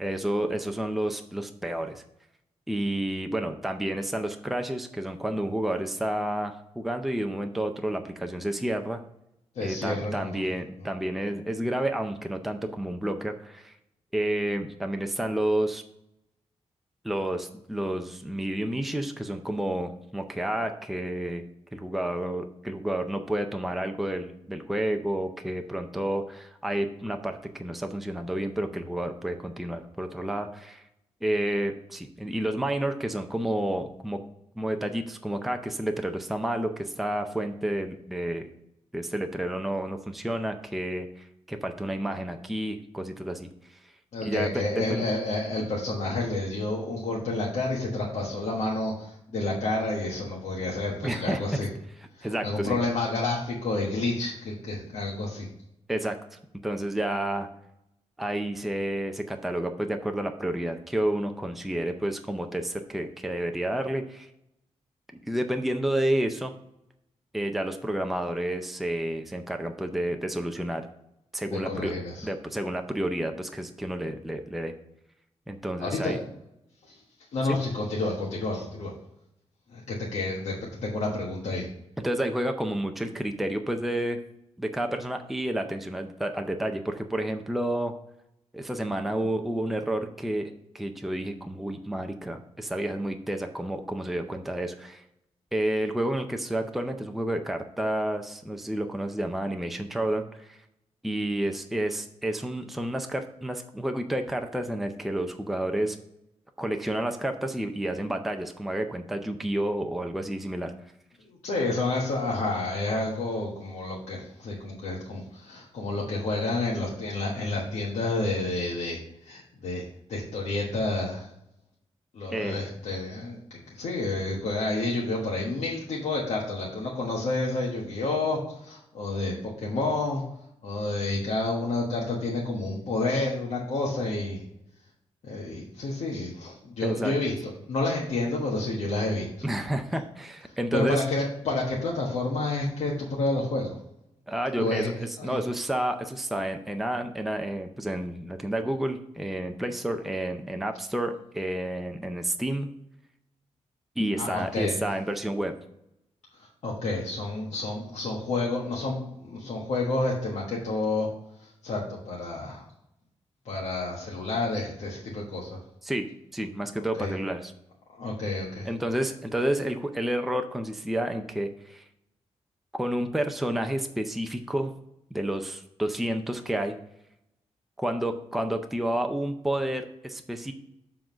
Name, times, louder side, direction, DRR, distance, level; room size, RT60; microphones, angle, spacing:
voice 1, 0.0-2.0 2.7-9.0 9.6-13.7 14.1-15.8 17.0-21.4 21.7-30.8 31.2-34.2 34.6-38.5 38.9-43.5 44.2-44.6 44.9-45.0 51.0-51.4 52.2-52.8 55.9-57.5 58.2-64.3 65.1-66.5 67.3-70.9 71.3-71.9 72.2-74.7 75.5-76.2 82.0-84.2 84.6-87.9 88.5-95.0 95.5-100.6 101.0-106.0 106.6-110.7 122.3-122.6 136.8-137.1 139.4-141.0 144.3-152.7 154.0-155.5 165.8-166.1 166.3-167.5 168.6-171.8 172.8-174.7 175.1-176.8 177.8-180.5, right 1 dB, ahead, 5 dB, 0.5 m, -30 dB
voice 2, 9.5-10.4 44.1-51.7 52.1-55.5 71.4-72.3 75.8-76.2 76.8-76.9 77.3-78.9 79.7-80.5 80.8-81.7 111.2-119.8 120.1-121.3 122.1-130.2 130.6-134.4 135.2-139.3 140.7-143.8 144.6-145.4 154.2-154.7 156.3-161.1 161.4-162.7 163.4-165.6 167.0-167.1 167.9-168.7, left 2 dB, 90° left, -4 dB, 1.4 m, -30 dB
7.2 x 3.8 x 6.1 m, 0.82 s
wide cardioid pair, 165°, 12 cm